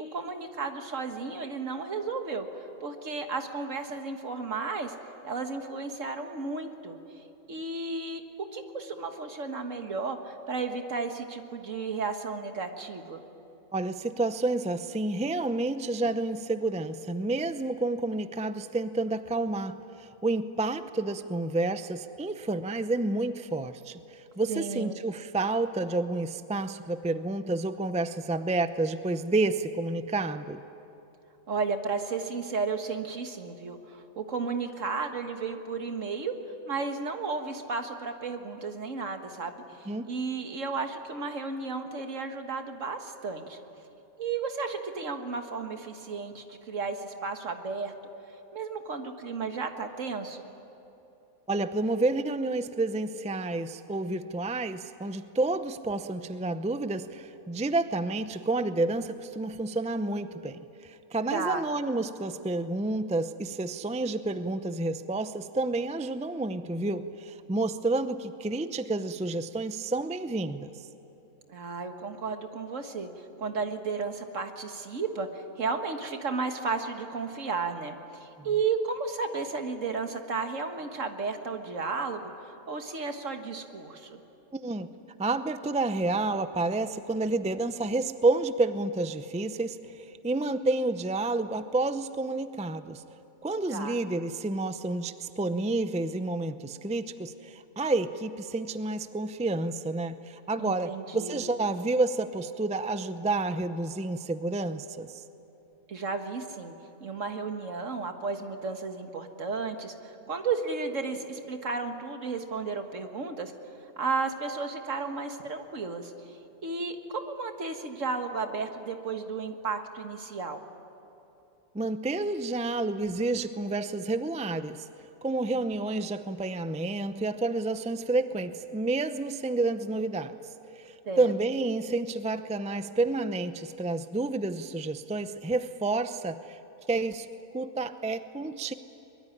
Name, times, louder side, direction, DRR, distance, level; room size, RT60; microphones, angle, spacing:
voice 1, 0.0-4.9 5.2-7.0 7.5-8.2 8.5-13.2 24.5-24.9 31.5-36.3 36.7-43.6 44.2-47.9 48.5-50.5 61.3-61.7 71.5-73.1 73.4-84.2 93.7-94.0 100.6-101.4 105.9-106.7 107.0-113.5 114.0-120.6 131.1-131.3, right 4 dB, 60° right, 6 dB, 1.9 m, -33 dB
voice 2, 13.7-30.6 39.9-40.1 51.5-70.7 84.5-84.9 85.2-93.0 93.4-105.2 121.7-124.9 125.2-130.4 130.7-136.6 136.9-137.3 137.5-138.7, right 2 dB, 10° right, 11 dB, 0.3 m, -30 dB
23.0 x 21.5 x 10.0 m, 3.0 s
omnidirectional pair, 1.5 m